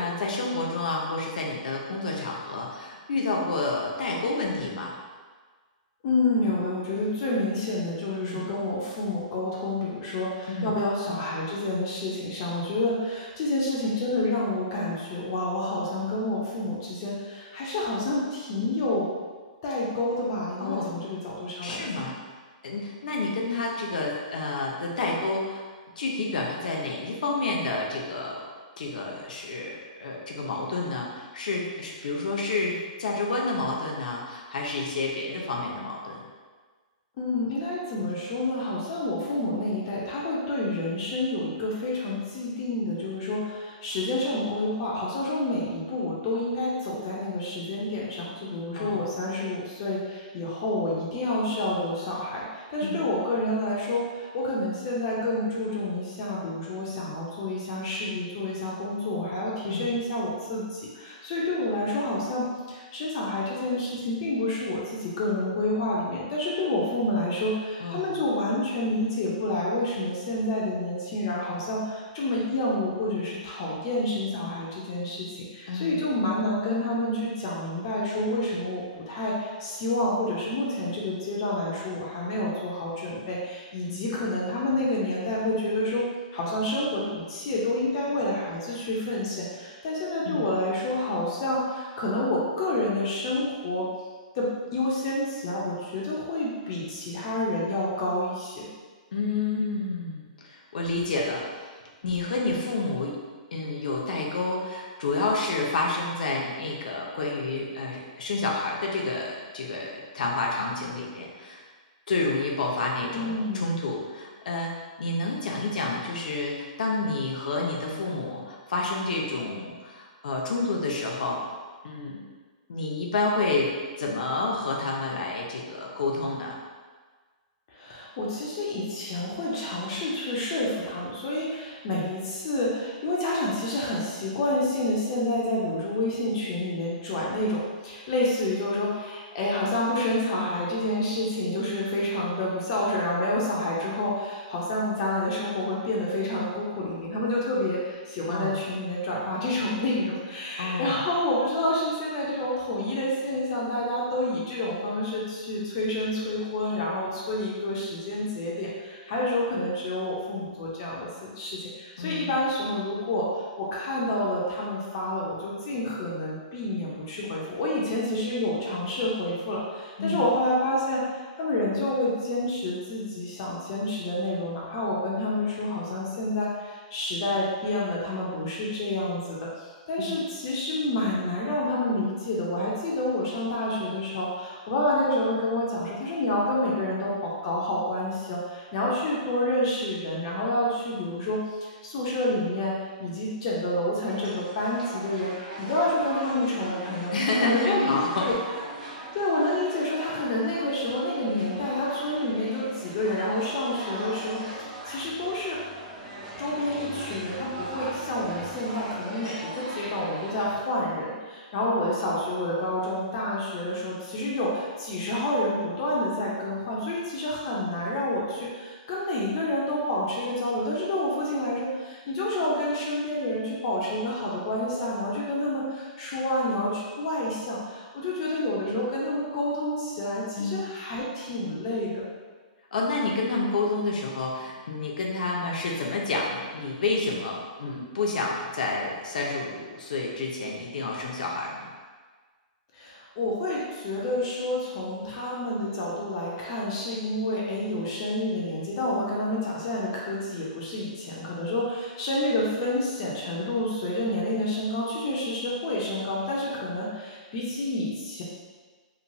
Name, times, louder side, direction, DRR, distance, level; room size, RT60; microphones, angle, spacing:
voice 1, 0.0-5.0 8.2-8.5 10.5-10.8 20.6-20.9 21.6-22.2 22.6-25.6 26.0-28.4 28.8-36.2 48.7-49.0 50.9-51.0 52.8-53.0 59.7-59.9 67.8-68.2 75.7-76.0 83.8-84.0 90.2-90.4 99.1-101.7 102.0-103.2 103.5-111.6 112.1-114.7 115.0-121.4 121.8-122.2 122.7-123.7 124.0-126.6 148.3-148.6 150.6-151.0 162.0-162.3 170.0-170.2 180.0-180.2 197.1-198.3 230.4-230.6 232.7-241.7, left 3 dB, 80° left, -1 dB, 0.6 m, -29 dB
voice 2, 6.0-19.1 19.6-22.1 37.2-86.1 86.3-93.9 94.3-98.7 113.1-113.8 127.7-197.1 197.4-198.3 199.1-205.6 206.4-232.1 242.7-258.2, left 1 dB, 35° left, -4 dB, 0.4 m, -28 dB
sound 1, 194.0-210.6, right 1 dB, 90° right, 1.5 m, -39 dB
2.9 x 2.2 x 2.6 m, 1.4 s
hypercardioid pair, 170°, 4 cm